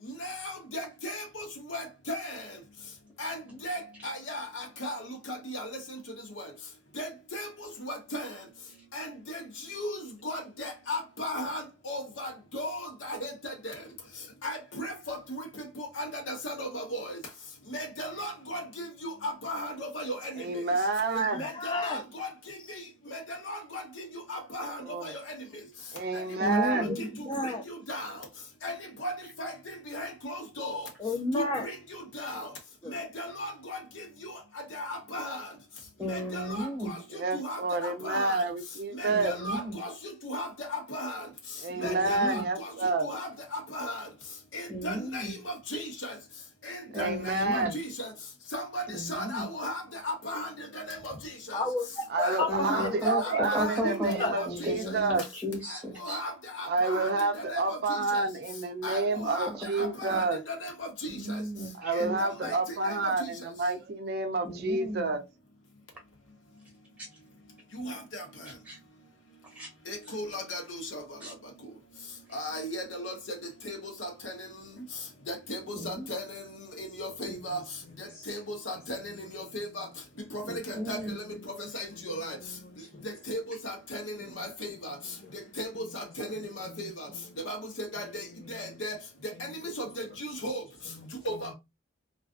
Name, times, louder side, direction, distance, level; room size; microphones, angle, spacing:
voice 1, 0.2-2.4 3.2-5.0 5.3-5.7 7.0-8.3 8.9-9.4 9.7-13.8 14.4-15.4 15.8-17.2 17.7-20.4 21.4-22.8 23.1-25.2 26.5-27.1 27.4-28.2 28.6-29.1 29.4-30.8 31.3-31.8 32.1-32.5 32.9-34.3 34.7-35.4 36.1-38.4 39.0-39.9 40.2-41.3 41.8-44.0 44.5-46.1 46.6-48.1 48.5-51.1 51.5-51.6 52.2-53.8 54.0-54.7 56.0-56.3 56.6-57.1 57.4-57.8 58.1-58.2 58.8-59.5 59.8-60.9 61.3-61.4 62.0-62.6 62.9-63.0 67.8-68.2 69.9-71.0 72.3-73.4 73.6-74.7 75.3-77.6 78.0-79.9 80.3-82.4 83.0-84.9 85.6-87.1 87.4-89.0 89.4-89.5 89.8-90.6 91.2-91.5, left 1 dB, 80° left, 0.8 m, -37 dB
voice 2, 20.4-21.4 24.8-25.1 25.9-26.9 37.1-39.3 41.6-43.1 46.9-47.8 52.1-55.2 56.6-60.4 61.8-65.2, right 3 dB, 55° right, 0.4 m, -29 dB
voice 3, 21.1-22.0 26.9-27.6 31.0-31.7 32.8-33.0 51.5-52.0 52.4-53.4 53.8-54.4, left 2 dB, 25° left, 0.5 m, -32 dB
voice 4, 26.4-27.0 36.0-36.9 39.0-39.8 41.8-42.5 44.7-45.3 46.9-47.7 48.9-49.4 52.5-56.2 59.2-59.3 59.8-60.2 61.1-62.5 64.4-65.1 68.7-68.8 69.6-69.7 71.2-71.3 75.7-76.1 77.3-77.4 80.5-81.1, right 1 dB, 5° right, 1.0 m, -34 dB
voice 5, 77.9-78.3 79.0-79.3 80.7-80.8 81.1-81.5 81.9-83.0 84.2-84.4 85.2-85.3 85.7-86.9 88.0-88.8 89.3-89.5 90.9-91.5, left 3 dB, 50° left, 1.0 m, -51 dB
2.4 x 2.3 x 2.3 m
head